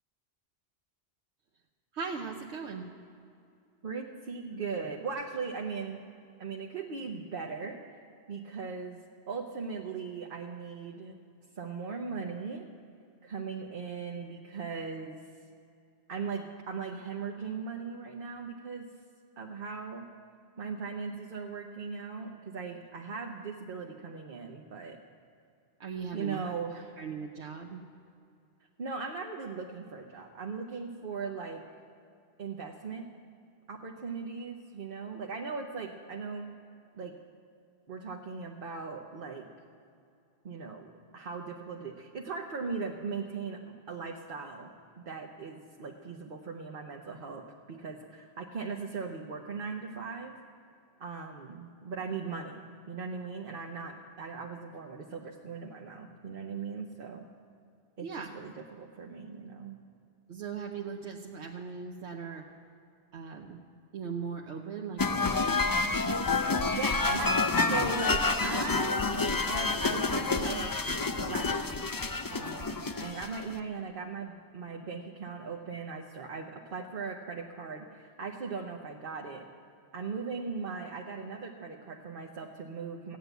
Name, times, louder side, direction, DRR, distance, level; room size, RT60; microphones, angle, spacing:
voice 1, 1.9-2.9 25.8-26.5 27.0-27.8 58.0-58.5 60.3-62.4 63.1-63.6 63.9-65.6, right 6 dB, 85° right, 0 dB, 1.2 m, -39 dB
voice 2, 3.8-6.0 6.4-7.8 8.3-11.2 11.5-12.7 13.2-15.2 16.1-18.9 19.4-20.1 20.6-25.0 26.1-27.0 28.8-31.6 32.4-33.1 33.7-36.5 36.9-37.2 37.9-39.5 40.4-44.7 45.1-50.3 51.0-57.3 58.0-59.8 66.8-69.1 69.5-71.8 72.3-79.5 79.9-83.2, right 5 dB, 55° right, 1 dB, 1.1 m, -39 dB
sound 1, 65.0-73.6, left 3 dB, 30° left, 0.4 m, -29 dB
16.0 x 9.4 x 8.1 m, 2.5 s
omnidirectional pair, 1.1 m